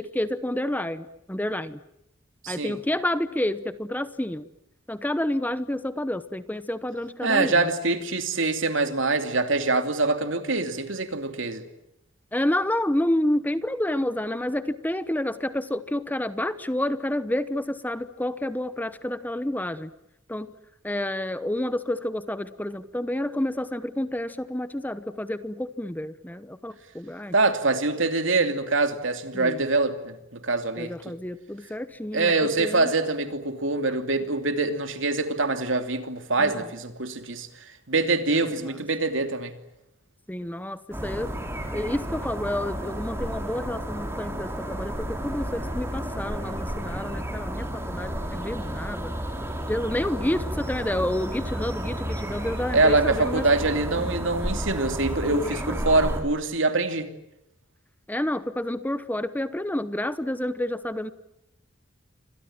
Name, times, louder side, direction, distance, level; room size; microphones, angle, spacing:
voice 1, 0.0-1.8 2.5-4.5 4.9-7.7 12.3-19.9 20.3-20.5 20.8-27.3 29.3-29.7 30.8-32.9 36.4-36.7 38.3-38.7 40.3-41.3 41.7-49.1 49.7-53.5 55.2-55.8 58.1-61.1, left 1 dB, 10° left, 1.0 m, -29 dB
voice 2, 2.4-2.7 7.2-11.6 27.3-30.9 32.1-39.5 52.7-57.1, right 3 dB, 70° right, 2.9 m, -24 dB
sound 1, 40.9-56.2, equal, 15° right, 4.8 m, -32 dB
28.5 x 26.0 x 7.6 m
head